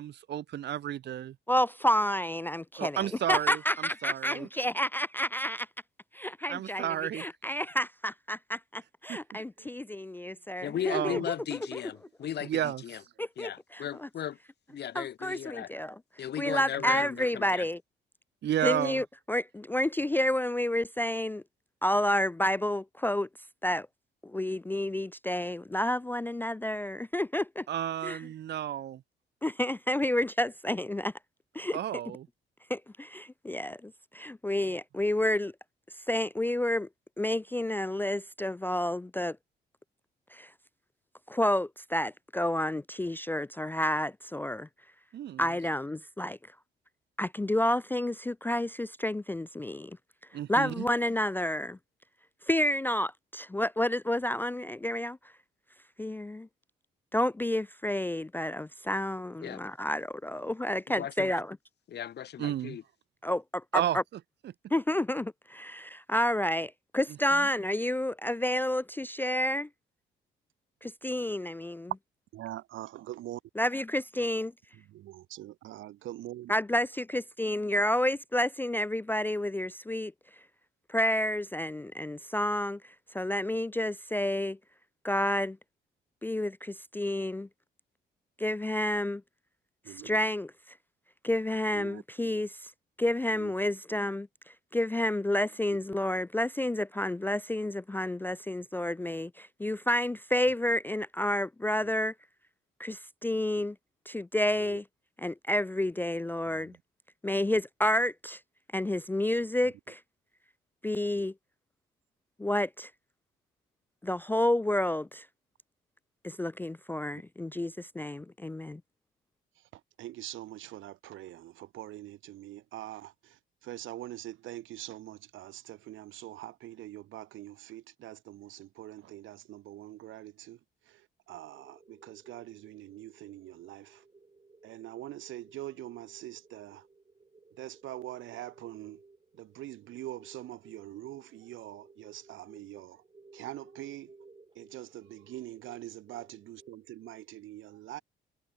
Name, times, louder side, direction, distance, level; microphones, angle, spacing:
voice 1, 0.0-1.4 2.8-4.5 6.5-7.2 9.1-9.4 10.9-11.2 12.4-12.8 18.4-19.0 27.7-29.0 31.7-32.3 45.1-45.4 50.3-50.8 62.4-62.8 63.7-64.0 64.4-64.5 67.3-67.5, right 11 dB, 60° right, 0.7 m, -32 dB
voice 2, 1.5-5.7 6.1-11.2 13.2-14.1 14.9-16.0 16.4-17.8 18.6-21.4 21.8-23.3 23.6-23.9 24.2-27.7 28.0-28.2 29.4-31.1 31.5-31.8 32.7-35.5 36.1-36.9 37.2-39.4 40.3-40.5 41.3-44.7 45.4-46.4 47.2-50.0 50.5-51.8 52.5-55.2 56.0-56.5 57.1-61.6 63.2-64.0 64.7-69.7 70.8-71.9 73.6-74.5 76.5-80.1 80.9-84.6 85.0-85.6 86.2-87.5 88.4-89.2 89.9-90.5 91.2-92.7 93.0-102.1 102.8-103.8 104.1-104.8 105.2-106.7 107.2-108.4 108.7-110.0 110.8-111.3 112.4-112.9 114.0-115.3 116.2-118.8, left 1 dB, 10° left, 0.3 m, -30 dB
voice 3, 10.6-13.0 13.4-14.4 14.7-15.7 16.2-17.7 59.4-59.6 61.0-61.3 61.9-62.8, left 10 dB, 55° left, 1.0 m, -36 dB
voice 4, 72.3-73.4 74.7-76.5 89.8-90.2 91.7-92.0 93.3-93.5 95.7-95.8 101.8-101.9 104.6-104.8 106.5-106.8 109.6-109.7 119.6-130.6 130.8-134.0 134.6-136.9 137.6-139.0 139.3-143.0 143.3-144.1 144.5-148.0, right 14 dB, 80° right, 1.0 m, -44 dB
sound 1, 131.3-147.3, right 3 dB, 25° right, 6.0 m, -59 dB
cardioid pair, 90°, 20 cm